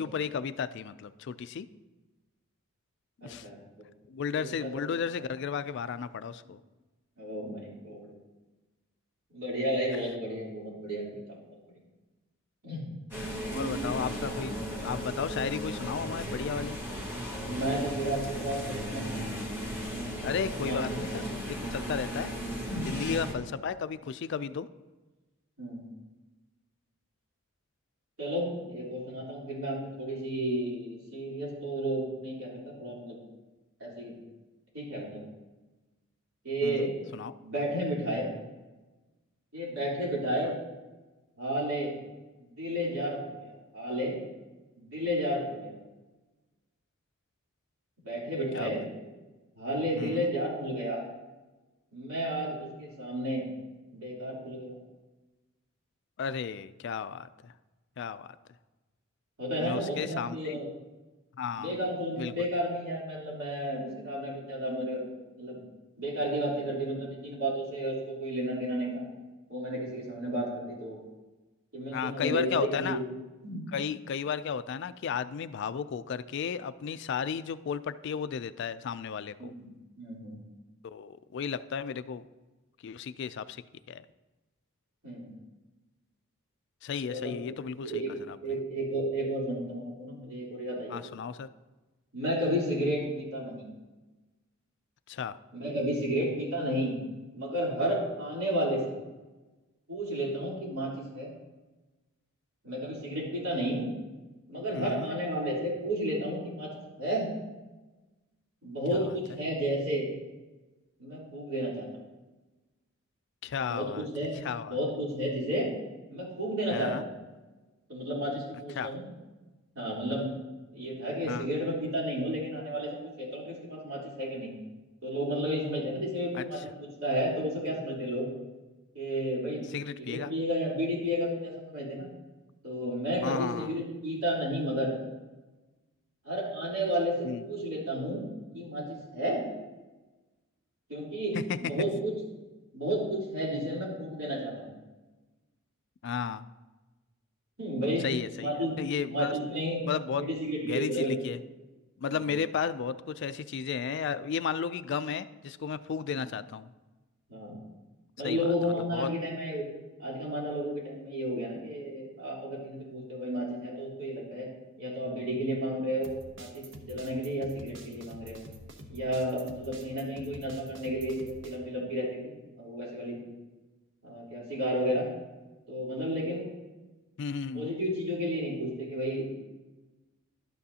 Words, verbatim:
ऊपर एक कविता थी, मतलब छोटी सी। अच्छा, तो बुलडर से उसका तो, बुलडोजर से घर गिरवा के बाहर आना पड़ा उसको। ओ माय गॉड, बढ़िया भाई, बहुत बढ़िया, बहुत बढ़िया कविता, बहुत बढ़िया। और बताओ आपका कोई, आप बताओ शायरी कोई सुनाओ हमारे बढ़िया वाली। मैं तो पूरा पूरा परेशान हूँ। अरे कोई बात नहीं यार, एक चलता रहता है, जिंदगी का फलसफा है, कभी खुशी कभी दो। हम्म, चलो एक और सुनाता हूँ फिर मैं आपको, थोड़ी सी सीरियस तो नहीं कह सकता, थोड़ा मतलब ऐसे ही ठीक है मतलब, हम्म, कि सुनाओ। बैठे बिठाए, ये बैठे बिठाए हाले दिले जार पूछे, हाले दिले जार पूछे, बैठे क्या बिठाए बात। हाले दिले हम्म। जार भूल गया, मैं आज उसके सामने बेकार खुल गया। अरे क्या बात है, क्या बात है। होता है मैं ना, उसके बहुत सामने। मतलब बेकार हाँ खुल, बिल्कुल। बेकार नहीं है मतलब, मैं उसके सामने कुछ ज्यादा मेरे मतलब बेकार की बातें कर दी, मतलब जिन बातों से उसको कोई लेना देना नहीं था, वो मैंने किसी के सामने बात कर दी, तो कि मैं हाँ तुम कई बार क्या रियली होता है ना, किसी। कई कई बार क्या होता है ना कि आदमी भावुक होकर के अपनी सारी जो पोल पट्टी है वो दे देता है सामने वाले को। हम्म हम्म हम्म तो वही लगता है मेरे को कि उसी के हिसाब से किया है। हम्म। सही है, चलो, सही है, ये तो बिल्कुल सही कहा एक सर आपने। एक एक और एक और सुनाता हूँ आपको ना, मुझे एक और याद आई हाँ अभी। सुनाओ सर। मैं कभी सिगरेट पीता नहीं, अच्छा। मैं कभी सिगरेट पीता नहीं, मगर हर आने वाले से पूछ लेता हूँ कि माचिस है। मैं कभी सिगरेट पीता नहीं, मगर हर हम्म। आने वाले से पूछ लेता हूँ कि माचिस है। क्या बहुत कुछ बात है, है जैसे मैं फूक देना चाहता हूँ। क्या बहुत कुछ बात है, है, क्या बात बहुत कुछ है जिसे मैं फूक देना है। चाहता हाँ। हूँ। तो मतलब माचिस की पूछ अच्छा। रहा हूँ। हाँ मतलब ये था कि हाँ। सिगरेट में पीता नहीं हूँ, लेकिन आने वाले से पूछ लेता हूँ कि उसके पास माचिस है कि नहीं। तो लोग मतलब ये समझते हैं ना, जैसे भी कोई माचिस अच्छा, पूछता है तो उसे क्या समझते हैं लोग, कि भाई सिगरेट सिगरेट पिएगा। पिएगा या बीड़ी पिएगा, कुछ ऐसा समझते हैं ना। तो मैं हाँ कभी हाँ हाँ। सिगरेट पीता नहीं, मगर हर आने वाले से हम्म। पूछ लेता हूँ कि माचिस है। क्योंकि बहुत कुछ, बहुत कुछ है जिसे मैं फूक देना चाहता हूँ। हाँ हम्म, भाई सही है, सही माचिस, है ये माचिस मतलब, नहीं, मतलब बहुत बीड़ी सिगरेट पिए गहरी चीज पूरे। लिखी है। मतलब मेरे हम्म, पास बहुत कुछ ऐसी चीजें हैं या ये मान लो कि गम है जिसको मैं फूंक देना हम्म, चाहता हूँ। हाँ मतलब सही लोगों बात है, को मतलब मतलब आज के बहुत। टाइम में, आज का माना लोगों के टाइम में ये हो गया ना कि आप अगर किसी से पूछते हो भाई माचिस है, तो उसको ये लगता है या तो आप बीड़ी के लिए मांग रहे हो माचिस जलाने के लिए, या सिगरेट के लिए मांग रहे हो, या मतलब कहीं ना कहीं कोई नशा करने के लिए, जैसे चिलम विलम भी रहती थी, वो वैसे वाली अ, क्या सिगार वगैरह। तो मतलब लेकिन हम्म हम्म, हम्म। पॉजिटिव चीजों के लिए नहीं पूछते कि भाई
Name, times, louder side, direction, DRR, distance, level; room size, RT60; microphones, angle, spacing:
voice 1, 0.0-1.7 3.2-3.5 4.1-6.6 13.1-14.5 14.8-16.8 20.2-22.3 22.8-24.7 36.6-37.3 48.5-48.7 50.0-50.3 56.2-57.3 58.0-58.3 59.6-60.6 61.4-61.8 62.2-62.3 71.9-73.0 73.7-79.5 80.8-82.2 82.8-83.6 83.9-84.0 86.8-88.0 88.3-88.4 90.9-91.5 95.1-95.4 104.8-105.1 108.9-109.0 113.4-114.1 114.4-114.8 116.7-117.1 118.8-118.9 121.3-121.5 126.3-126.6 129.7-130.3 133.2-133.8 137.2-137.4 141.3-141.4 146.0-146.5 148.0-148.5 148.8-149.3 149.8-150.3 150.6-151.4 152.0-156.7 158.2-158.5 158.9-159.1 177.2-177.7, left 6 dB, 55° left, 14 dB, 0.3 m, -34 dB
voice 2, 3.2-3.6 4.4-4.7 7.2-8.1 9.3-11.2 12.6-12.8 17.4-19.1 20.6-21.0 22.6-22.9 25.6-25.8 28.2-33.2 33.8-34.1 34.7-35.2 36.4-37.0 37.4-38.3 39.5-40.5 41.4-42.0 42.4-44.2 44.8-45.8 48.0-48.8 49.6-51.0 51.9-53.5 53.9-54.7 59.4-60.7 61.6-65.0 65.4-65.6 66.0-69.1 69.5-71.0 71.7-73.1 73.4-73.6 79.4-79.7 80.0-80.4 85.0-85.3 87.1-88.1 88.4-91.1 92.1-93.7 95.5-97.0 97.3-99.0 99.9-101.3 102.6-103.8 104.5-106.7 107.0-107.3 108.6-110.0 111.0-111.9 113.6-114.4 114.7-115.7 116.1-117.1 117.9-119.0 119.8-120.3 120.7-124.5 125.0-128.3 129.0-129.7 130.0-132.1 132.6-134.9 136.2-138.2 138.5-139.4 140.9-142.2 142.7-144.7 147.6-148.1 148.4-148.8 149.1-149.8 150.1-151.1 152.1-152.2 157.3-157.6 158.2-159.7 160.0-164.5 164.8-168.4 168.9-173.2 174.0-175.1 175.7-176.5 177.5-179.4, equal, 90° right, -5 dB, 3.5 m, -32 dB
sound 1, 13.1-23.3, equal, 10° right, 1.4 m, -36 dB
sound 2, 166.0-171.5, equal, 60° right, 0.8 m, -47 dB
12.0 x 9.2 x 2.8 m, 1.2 s
head